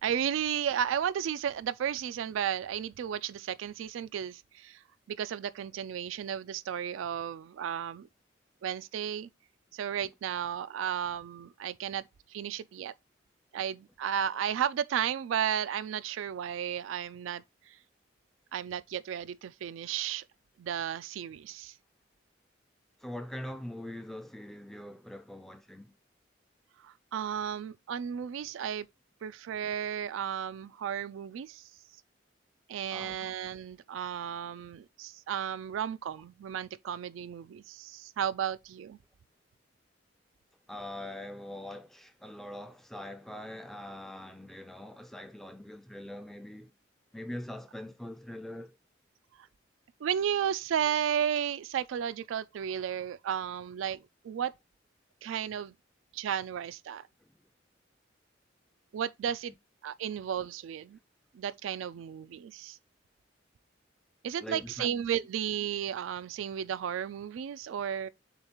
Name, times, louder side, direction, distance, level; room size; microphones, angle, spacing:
voice 1, 0.0-4.8 5.1-8.1 8.6-9.3 9.7-12.0 12.3-12.9 13.5-17.8 18.5-20.2 20.6-21.7 26.8-28.9 29.2-31.6 32.7-39.0 49.3-49.5 50.0-54.5 55.2-55.7 56.1-57.1 58.9-59.5 59.8-61.0 61.3-62.8 64.2-68.1, right 9 dB, 90° right, 0.3 m, -33 dB
voice 2, 23.0-25.9 32.9-33.2 40.7-46.7 47.1-48.7 64.4-64.9, left 1 dB, ahead, 0.4 m, -42 dB
6.6 x 2.4 x 2.9 m
head